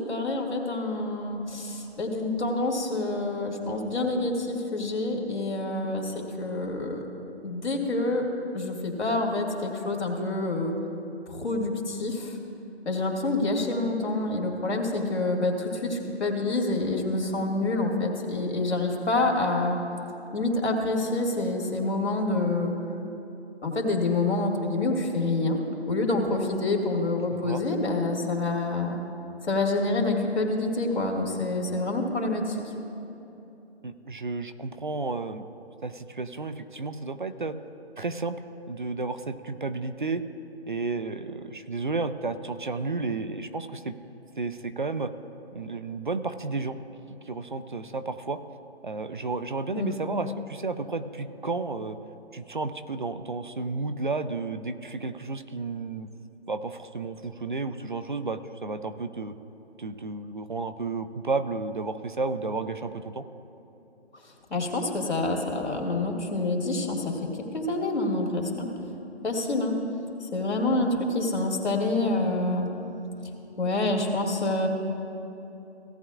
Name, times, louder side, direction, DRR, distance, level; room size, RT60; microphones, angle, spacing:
voice 1, 0.0-7.0 7.4-8.2 8.5-10.8 11.3-12.4 12.8-19.8 20.3-22.7 23.6-25.6 25.9-29.0 29.5-32.6 49.7-49.9 64.5-68.7 69.2-69.8 70.3-72.7 73.6-74.7, left 2 dB, 90° left, 0 dB, 2.4 m, -27 dB
voice 2, 33.8-35.5 35.8-37.5 38.0-38.4 38.7-40.2 40.7-43.9 44.4-45.1 45.5-46.8 47.3-48.4 48.8-52.0 52.3-56.1 56.5-59.3 59.8-63.2, right 3 dB, 45° right, 10 dB, 0.5 m, -32 dB
17.0 x 9.6 x 2.4 m, 2.9 s
hypercardioid pair, 175°, 33 cm